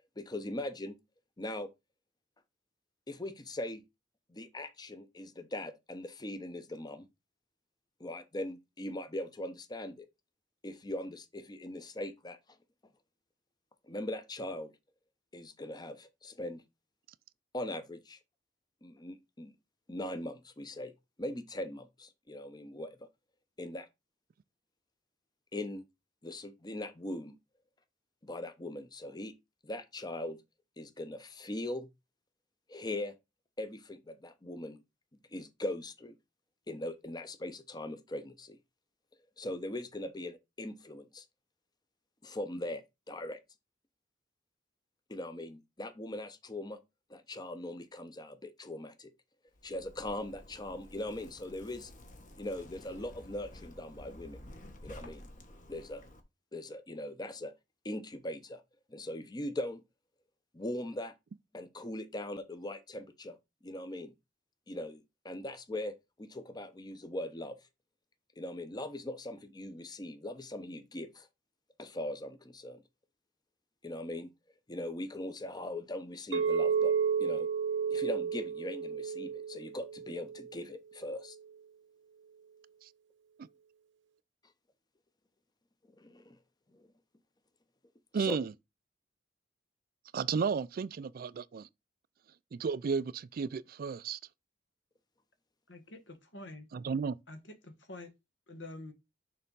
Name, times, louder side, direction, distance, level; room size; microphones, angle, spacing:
voice 1, 0.2-1.0 1.4-1.7 3.1-3.8 4.3-7.1 8.0-10.1 10.6-12.4 13.9-14.7 15.3-16.6 17.5-18.2 18.8-19.5 19.9-20.9 21.2-23.0 23.6-23.9 25.5-25.8 26.2-27.3 28.2-29.3 29.6-30.4 30.8-31.9 32.7-33.1 33.6-34.8 35.3-36.1 36.7-38.6 39.4-41.2 42.2-43.4 45.1-46.8 47.1-49.1 49.6-51.9 52.4-54.4 54.8-55.3 55.7-56.0 56.5-57.5 57.8-58.6 58.9-59.8 60.5-61.1 61.5-63.4 63.6-64.1 64.7-67.6 68.4-71.3 71.8-72.8 73.8-74.3 74.7-76.9 77.2-77.5 77.9-81.4 86.0-86.4 88.1-88.4, left 1 dB, 20° left, 0.7 m, -40 dB
Zipper (clothing), 49.5-56.2, left 1 dB, 45° left, 1.3 m, -52 dB
Chink clink, 76.3-80.6, right 6 dB, 85° right, 0.9 m, -32 dB
voice 2, 88.1-88.5 90.1-91.7 92.5-94.2 96.7-97.2, right 5 dB, 50° right, 0.4 m, -33 dB
voice 3, 95.7-96.7 97.3-98.1 98.5-98.9, left 2 dB, 75° left, 1.5 m, -47 dB
6.6 x 3.4 x 5.4 m
head